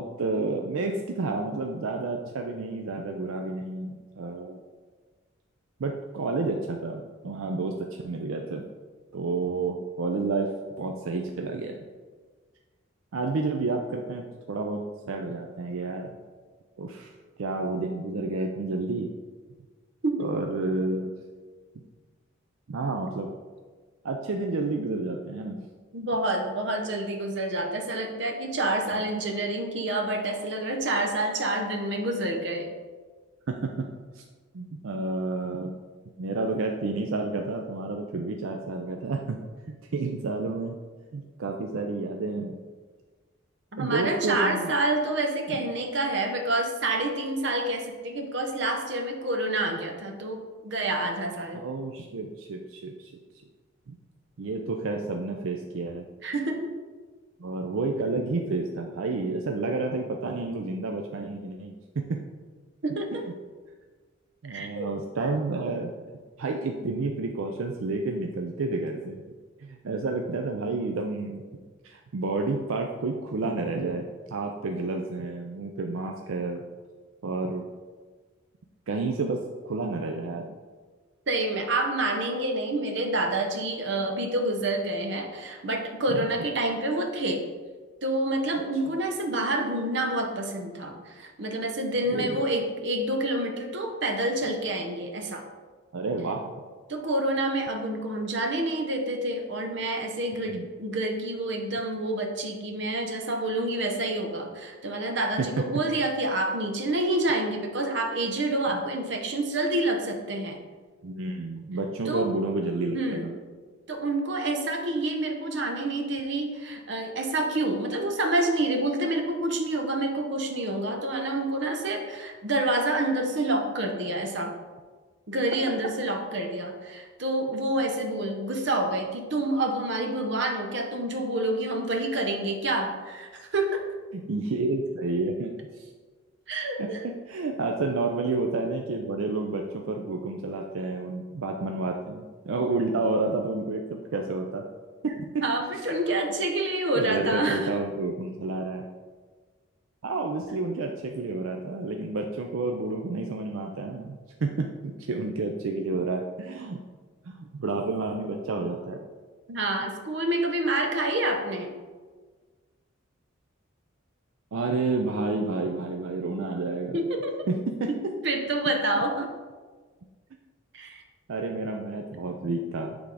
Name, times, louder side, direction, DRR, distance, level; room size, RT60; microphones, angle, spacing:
voice 1, 0.0-4.6 5.8-8.6 9.1-10.5 10.8-11.8 13.1-16.1 16.8-17.1 17.4-19.1 20.2-21.1 22.7-23.3 24.0-25.6 28.9-29.0 33.5-33.9 34.2-34.3 34.5-35.7 36.2-39.4 39.7-40.8 41.1-42.5 43.8-44.7 45.5-45.6 51.5-53.1 53.9-54.0 54.4-56.0 57.4-61.8 62.1-62.2 64.4-65.9 66.4-69.2 69.6-71.4 71.8-76.6 77.2-77.6 78.9-79.4 79.6-80.5 86.1-86.3 92.1-92.4 95.9-96.4 100.5-100.7 108.7-108.8 111.0-113.3 134.1-135.9 136.8-144.6 145.0-145.3 147.0-148.9 150.0-156.8 157.2-159.0 164.5-167.0 167.5-167.9 171.3-173.0, right 3 dB, 80° right, 2 dB, 0.5 m, -30 dB
voice 2, 25.9-32.7 43.7-51.6 56.2-56.6 62.8-63.2 64.5-64.9 81.3-87.4 88.0-95.4 96.9-110.6 112.1-112.3 112.9-113.3 113.9-124.5 125.3-133.8 136.5-137.0 145.4-147.7 159.5-161.7 166.9-167.5 167.9-168.0 168.2-169.3 170.7-171.0, right 1 dB, 60° right, 3 dB, 0.9 m, -28 dB
8.0 x 3.5 x 4.9 m, 1.4 s
head